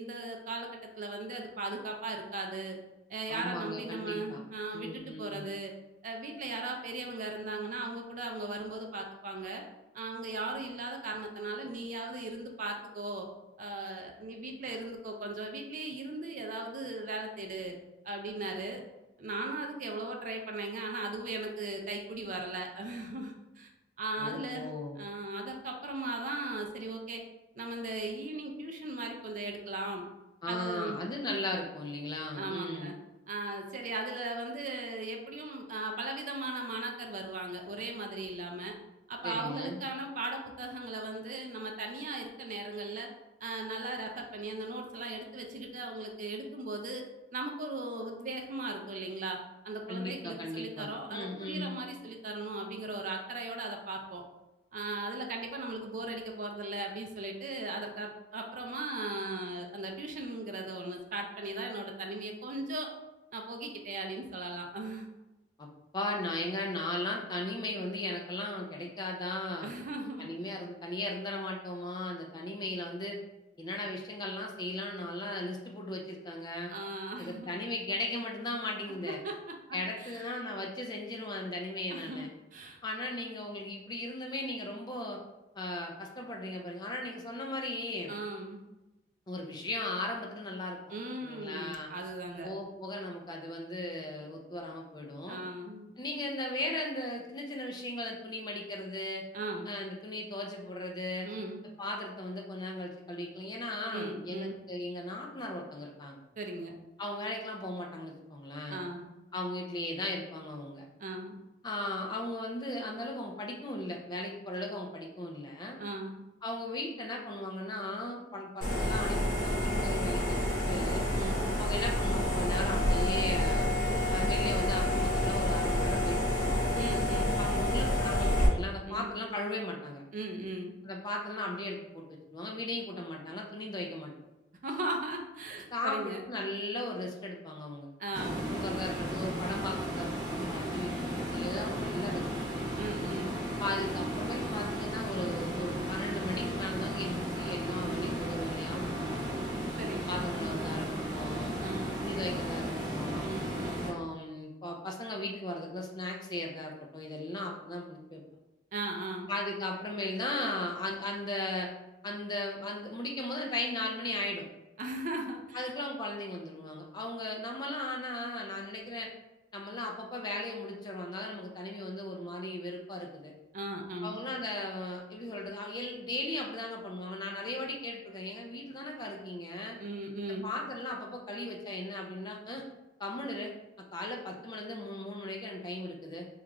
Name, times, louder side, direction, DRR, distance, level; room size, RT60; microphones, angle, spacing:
voice 1, 0.0-2.8 3.1-5.7 6.0-9.6 9.9-13.3 13.6-17.7 18.0-18.8 19.2-23.7 24.0-24.7 25.0-27.2 27.6-30.0 30.5-31.0 32.3-32.9 33.3-38.7 39.1-43.1 43.4-47.0 47.3-49.4 49.6-54.2 54.7-62.9 63.3-65.1 69.6-70.3 76.7-77.5 79.0-79.4 80.0-80.3 81.9-82.3 82.5-82.8 88.1-88.6 90.9-92.5 95.3-95.9 99.3-99.7 101.2-101.6 103.9-104.6 106.4-106.7 108.7-109.1 111.0-111.4 115.8-116.2 121.1-121.4 126.7-127.7 128.9-129.1 130.1-130.7 134.6-136.2 138.0-138.4 142.8-143.4 149.8-150.1 151.6-152.1 153.2-153.9 158.7-159.3 164.8-165.7 173.5-174.2 179.8-180.5, right 2 dB, 45° right, 3 dB, 0.4 m, -38 dB
voice 2, 3.3-4.4 4.7-5.5 24.2-24.9 30.4-32.9 39.2-39.8 49.9-51.8 65.6-65.7 65.9-69.7 70.2-73.2 73.6-76.7 77.2-79.2 79.7-82.3 82.8-85.2 85.6-88.1 89.3-90.8 91.2-91.9 92.4-95.4 96.0-99.2 99.7-101.3 101.8-106.2 107.0-108.8 109.3-110.8 111.6-115.8 116.4-121.0 121.6-123.7 124.1-126.6 127.4-130.0 130.8-134.1 135.7-137.9 138.5-142.5 143.6-149.5 150.1-151.5 152.0-153.2 153.8-158.2 159.3-161.7 162.0-164.5 165.5-169.1 169.5-173.3 174.0-179.8 180.3-182.6 183.0-183.5 183.8-186.3, left 1 dB, 25° left, 1 dB, 0.4 m, -37 dB
sound 1, 118.6-128.5, left 1 dB, 50° left, 0.9 m, -28 dB
sound 2, 138.1-153.9, equal, 20° right, 0.8 m, -35 dB
3.0 x 2.4 x 3.4 m, 1.0 s
head